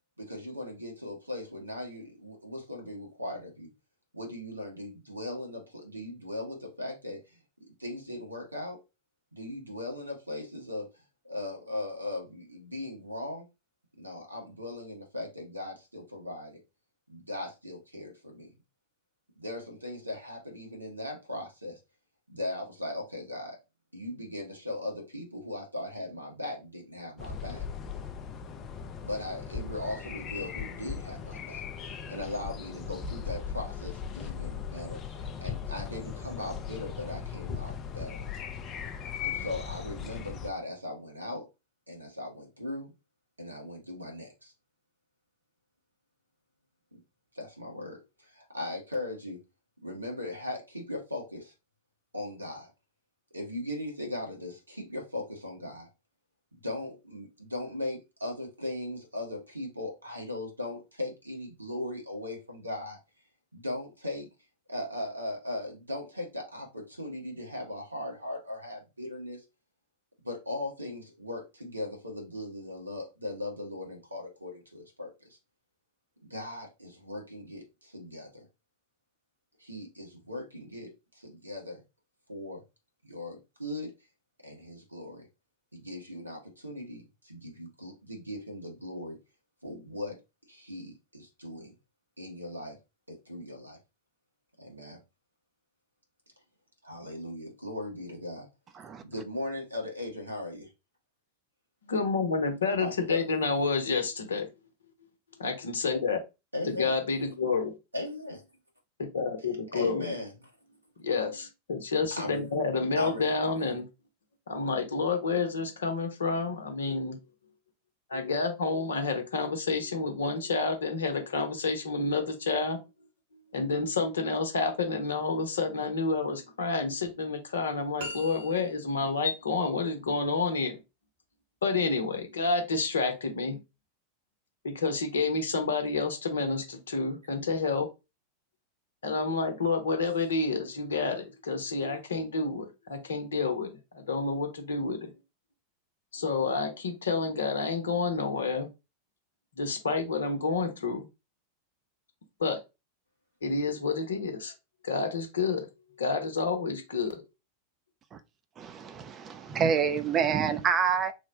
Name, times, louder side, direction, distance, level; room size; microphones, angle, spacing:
voice 1, 0.2-3.7 4.1-8.8 9.3-10.9 11.2-13.5 14.0-16.6 17.1-18.5 19.4-21.8 22.3-23.6 23.9-27.7 29.0-31.7 32.1-38.2 39.2-41.5 41.9-42.9 43.4-44.5 46.9-47.0 47.3-49.4 49.8-51.5 52.1-52.7 53.3-55.9 56.6-63.0 63.5-64.3 64.7-69.4 70.2-75.4 76.2-78.5 79.6-81.8 82.3-82.6 83.0-83.9 84.4-85.3 85.7-89.2 89.6-90.2 90.5-91.7 92.2-92.8 93.1-93.8 94.6-95.0 96.8-98.5 99.0-100.7 102.8-103.2 106.5-106.9 107.9-108.5 109.7-110.5 112.2-112.5 113.0-113.3, left 1 dB, 85° right, 1.1 m, -38 dB
sound 1, 27.2-40.5, left 7 dB, 30° left, 0.4 m, -38 dB
voice 2, 101.9-104.5 105.4-106.2 106.8-107.7 109.0-110.0 111.0-113.9 114.5-117.2 118.1-122.8 123.5-130.8 131.6-133.6 134.6-137.9 139.0-145.1 146.1-148.7 149.6-151.0 152.4-152.6 153.4-154.5 154.8-155.7 156.0-157.2, left 4 dB, 70° left, 0.8 m, -29 dB
sound 2, 128.0-129.1, equal, 55° right, 1.1 m, -41 dB
voice 3, 158.6-161.1, right 7 dB, 25° right, 0.5 m, -27 dB
3.2 x 2.1 x 3.8 m
figure-of-eight pair, 90°, 0 cm